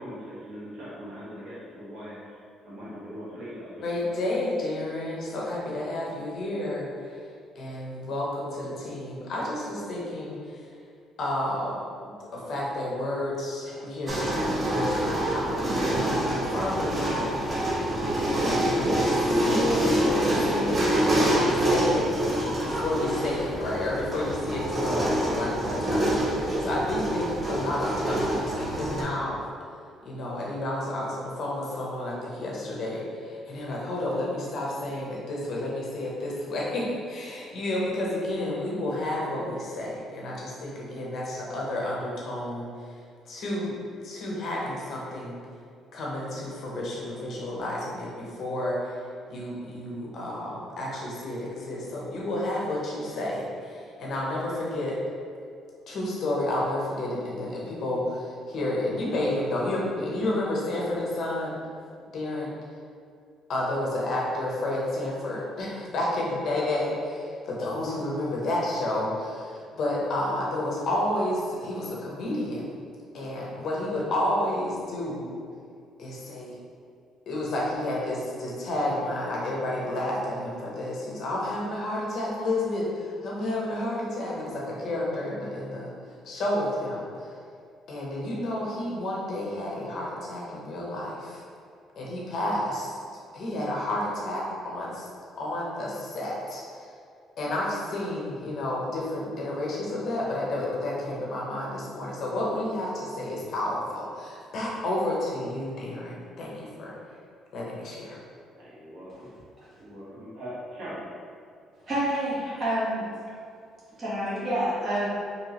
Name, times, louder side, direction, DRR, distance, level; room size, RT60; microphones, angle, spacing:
voice 1, 0.0-4.1 108.5-109.3 109.8-111.0, equal, 60° right, -9 dB, 1.5 m, -41 dB
voice 2, 3.8-7.2 7.5-10.7 11.2-11.8 12.3-17.7 18.3-29.4 30.0-43.0 43.3-43.7 44.0-45.4 45.9-49.0 49.3-55.0 55.9-61.6 62.1-62.5 63.5-72.7 73.1-75.3 76.0-76.6 77.3-85.9 86.2-87.3 87.9-91.4 92.0-92.9 93.3-95.1 95.4-96.9 97.4-106.9 107.5-108.2, left 1 dB, 45° left, -4 dB, 0.8 m, -31 dB
sound 1, 14.1-29.0, right 1 dB, 20° right, 0.6 m, -26 dB
voice 3, 111.9-113.0 114.0-115.1, right 1 dB, 35° right, -9 dB, 1.3 m, -27 dB
4.5 x 2.8 x 3.0 m, 2.3 s
cardioid pair, 165°, 0 cm